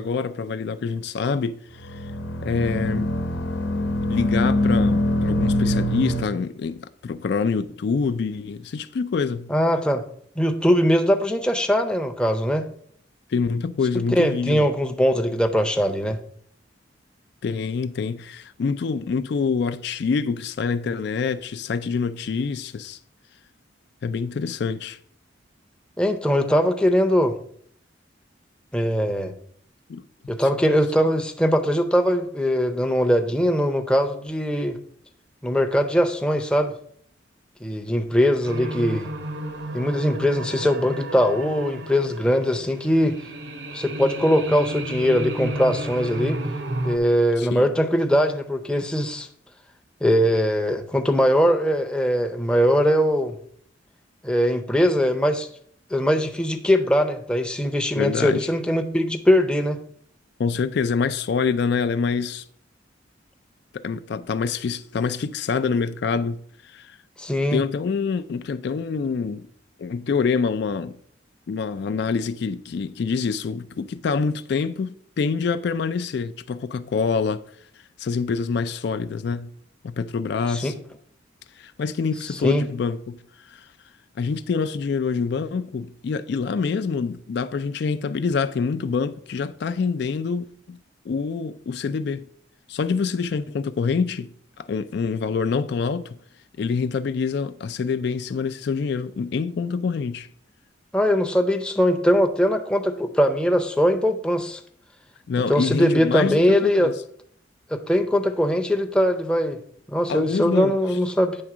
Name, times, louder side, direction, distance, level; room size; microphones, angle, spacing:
voice 1, 0.0-2.0 2.4-3.1 4.1-9.5 13.3-14.7 17.4-23.0 24.0-25.0 29.9-30.0 30.4-30.5 47.4-47.7 58.0-58.5 60.4-62.4 63.7-67.0 67.5-69.5 69.8-71.0 71.5-74.9 75.2-77.4 78.0-79.5 79.8-80.7 81.6-83.2 83.4-83.7 84.2-90.8 91.1-92.3 92.7-96.2 96.6-100.3 105.3-106.9 110.1-110.7, left 5 dB, 60° left, 0.3 m, -26 dB
sound 1, 1.8-6.2, left 1 dB, 75° left, 0.9 m, -23 dB
voice 2, 9.5-10.0 10.4-12.7 14.1-16.2 26.0-27.3 28.7-29.3 30.3-34.8 35.4-36.7 37.6-39.1 39.7-43.2 43.7-46.4 46.8-49.3 50.0-53.4 54.2-55.5 55.9-59.8 67.2-67.6 80.5-80.7 82.4-82.6 100.9-104.6 105.5-106.9 107.7-109.6 109.9-111.4, equal, 5° left, 0.6 m, -21 dB
sound 2, 38.4-47.0, right 1 dB, 70° right, 0.8 m, -32 dB
8.8 x 3.6 x 6.0 m
head